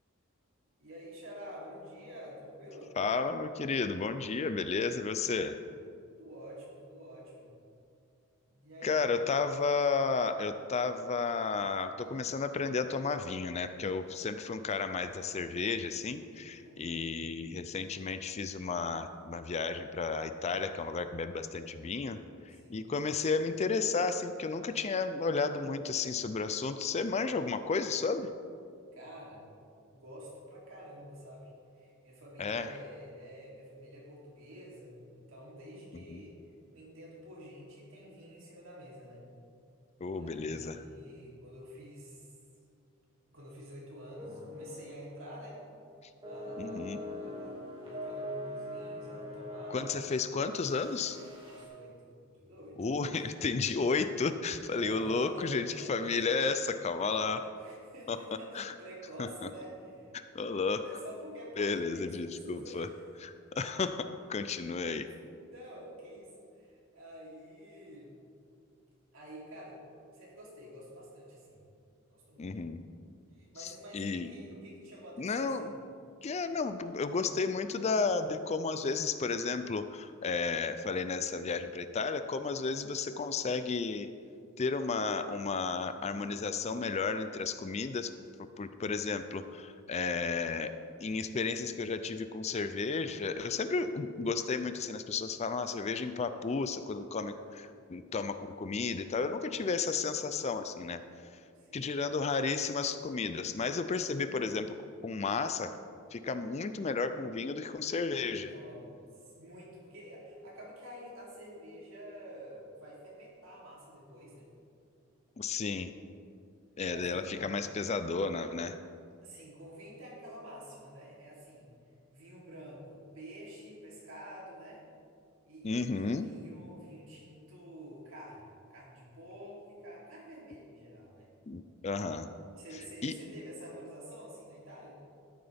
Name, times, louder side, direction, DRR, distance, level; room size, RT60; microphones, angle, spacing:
voice 1, 0.8-2.9 6.1-7.5 8.5-9.1 16.6-17.0 22.5-22.9 28.9-29.4 29.9-31.5 31.8-36.4 36.7-39.3 40.2-42.3 43.3-45.6 46.2-50.1 51.5-51.9 52.4-52.8 53.1-54.0 54.6-56.2 57.0-60.1 60.8-63.0 64.5-64.6 65.4-68.2 69.1-69.8 70.1-71.6 72.1-72.5 73.3-75.7 89.8-90.2 101.5-101.9 108.3-108.9 109.4-114.5 116.9-117.4 119.2-121.7 122.1-124.8 125.4-131.3 132.6-135.0, equal, 70° right, -4 dB, 3.1 m, -49 dB
voice 2, 3.0-5.6 8.8-28.3 32.4-32.7 35.9-36.2 40.0-40.8 46.6-47.0 49.7-51.2 52.8-57.4 58.1-58.7 59.2-59.3 60.1-60.9 61.6-62.9 63.2-65.1 72.4-72.8 73.6-74.3 75.2-75.7 76.2-84.1 84.6-88.1 88.6-90.7 91.0-101.0 101.7-104.8 105.0-105.8 106.1-108.5 115.4-115.9 116.8-118.8 125.6-126.3 131.5-132.3 133.0-133.1, left 4 dB, 30° left, 10 dB, 0.4 m, -33 dB
sound 1, 44.2-45.0 45.3-45.5 46.2-51.6, left 1 dB, 25° right, 2.2 m, -42 dB
12.5 x 10.5 x 3.5 m, 2.4 s
head